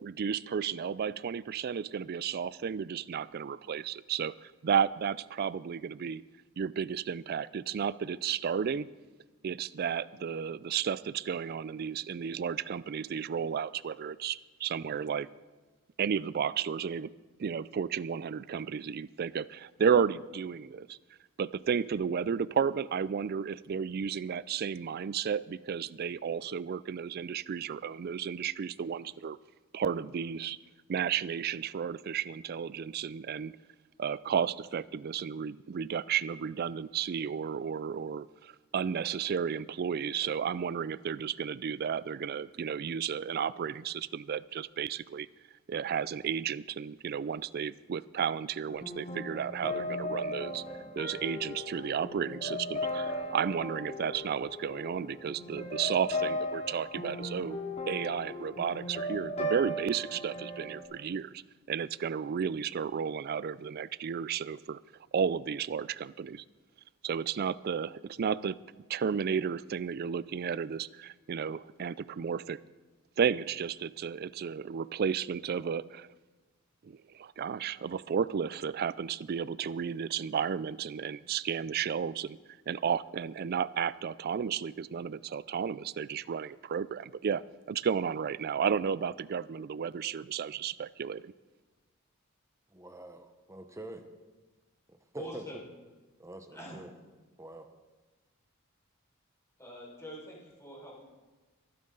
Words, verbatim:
reduce personnel by twenty percent, it's going to be a soft thing. They're just not going to replace it. So that that's probably going to be your biggest impact. It's not that it's starting, it's that the the stuff that's going on in these in these large companies, these rollouts, whether it's somewhere like any of the box stores, any of the you know Fortune one hundred companies that you think of, they're already doing this. But the thing for the weather department, I wonder if they're using that same mindset because they also work in those industries or own those industries, the ones that are part of these machinations for artificial intelligence and, and uh, cost effectiveness and re- reduction of redundancy or, or, or unnecessary employees. So I'm wondering if they're just going to do that. They're going to, you know, use a, an operating system that just basically it has an agent, and you know, once they've with Palantir, once they figured out how they're going to run those those agents through the operating system, I'm wondering if that's not what's going on, because the the soft thing that we're talking about is, oh, A I and robotics are here. The very basic stuff has been here for years, and it's going to really start rolling out over the next year or so for all of these large companies. So it's not the it's not the Terminator thing that you're looking at, or this you know anthropomorphic thing. It's just it's a it's a replacement of a gosh of a forklift that happens to be able to read its environment and, and scan the shelves and and, and and not act autonomously, because none of it's autonomous. They're just running a program. But yeah, that's going on right now. I don't know about the government or the weather service. I was just speculating. Wow. Okay. Awesome. Awesome. Wow. Uh, Joe, thank you for helping.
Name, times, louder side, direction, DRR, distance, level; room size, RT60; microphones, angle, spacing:
voice 1, 0.0-6.2 6.6-8.9 9.4-15.3 16.0-17.1 17.4-21.0 21.4-29.4 29.7-30.6 30.9-33.5 34.0-45.3 45.7-50.6 51.0-57.6 57.9-61.4 61.7-64.8 65.1-66.4 67.0-68.6 68.9-72.6 73.2-76.1 76.8-82.4 82.7-87.4 87.7-91.3, right 7 dB, 45° right, 18 dB, 0.3 m, -33 dB
sound 1, 48.7-60.8, left 1 dB, 35° left, 2.3 m, -37 dB
voice 2, 92.7-94.0 95.1-95.4 96.2-96.9 97.4-97.7, right 1 dB, 15° right, 7 dB, 0.9 m, -45 dB
voice 3, 95.2-95.6 96.5-96.8 99.6-101.1, equal, 15° left, -5 dB, 4.8 m, -44 dB
23.5 x 9.4 x 3.9 m, 1.3 s
head